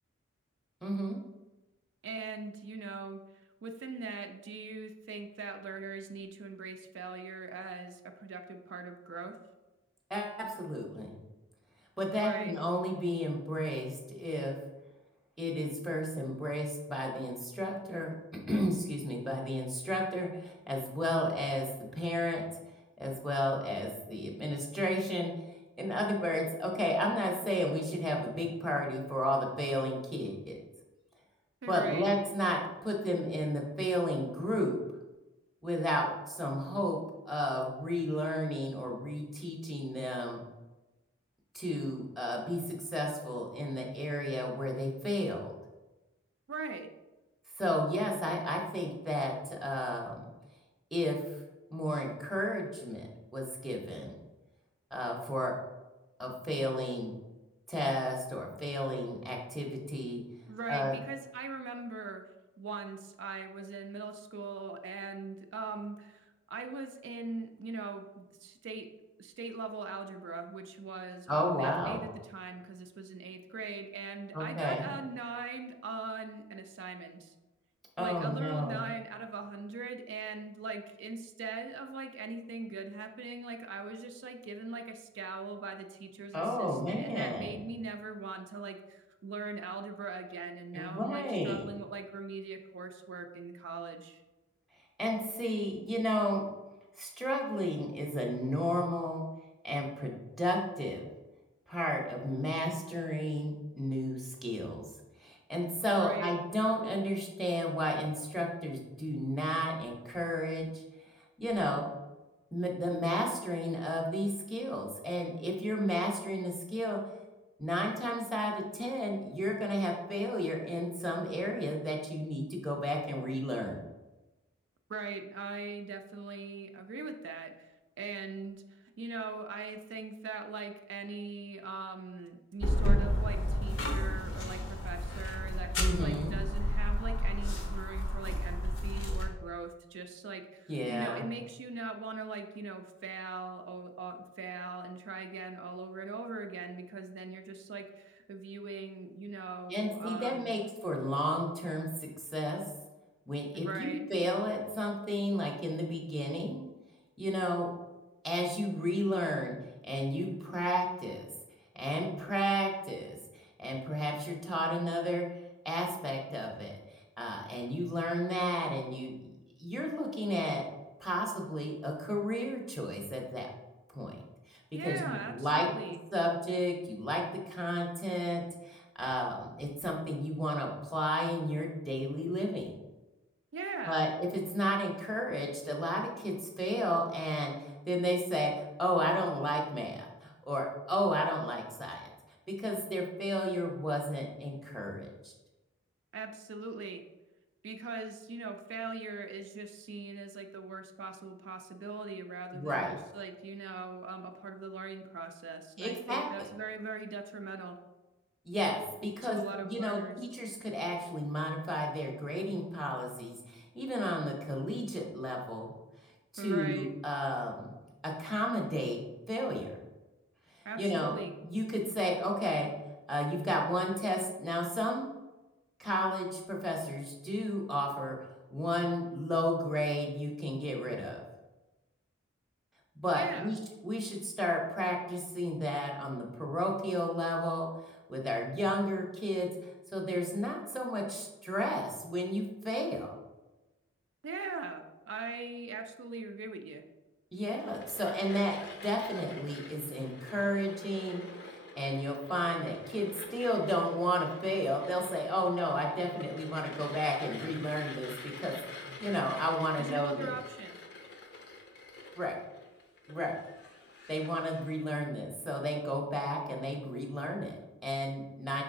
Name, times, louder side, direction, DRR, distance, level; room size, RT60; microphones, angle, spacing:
voice 1, 0.8-1.2 10.1-11.1 12.0-14.6 15.4-18.1 18.5-22.4 23.0-25.3 25.8-30.6 31.7-34.8 35.6-37.0 37.3-40.4 41.5-45.5 47.6-50.2 50.9-51.4 51.7-53.1 53.3-54.2 54.9-55.5 56.2-57.1 57.7-60.2 60.7-60.9 71.3-72.0 74.3-74.9 78.0-78.9 86.3-87.5 90.7-91.7 95.0-96.4 97.0-99.3 99.6-101.0 101.7-104.8 105.2-110.7 111.4-111.9 112.5-117.0 117.6-123.8 135.8-136.4 140.7-141.2 149.7-151.9 152.3-152.6 153.3-156.6 157.2-157.7 158.2-159.6 159.8-161.3 161.8-165.3 165.6-166.8 167.2-169.3 169.6-170.6 171.0-173.5 173.9-174.2 174.5-175.7 176.1-182.7 183.9-192.1 192.5-195.3 202.5-202.9 205.8-206.3 208.4-215.7 216.3-217.7 218.0-219.0 219.3-219.8 220.8-221.1 221.4-222.7 223.1-225.1 225.8-228.2 228.5-231.2 233.0-243.1 247.3-260.3 262.2-262.4 263.1-263.3 264.1-268.6, equal, ahead, -2 dB, 0.6 m, -33 dB
voice 2, 2.0-3.2 3.6-9.3 12.1-12.6 31.6-32.1 46.5-46.9 60.5-62.3 62.6-68.9 69.2-77.3 78.0-94.2 106.0-106.3 124.9-150.6 153.5-154.1 174.7-176.0 183.5-184.0 196.1-197.0 197.6-207.8 209.2-210.2 216.4-216.9 220.7-221.3 233.1-233.5 244.2-246.8 259.8-260.8, right 4 dB, 65° right, 6 dB, 0.3 m, -41 dB
sound 1, 132.6-139.3, equal, 85° left, 0.8 m, -31 dB
sound 2, 247.5-264.8, left 3 dB, 50° left, 0.5 m, -47 dB
5.4 x 3.8 x 2.5 m, 1.1 s
head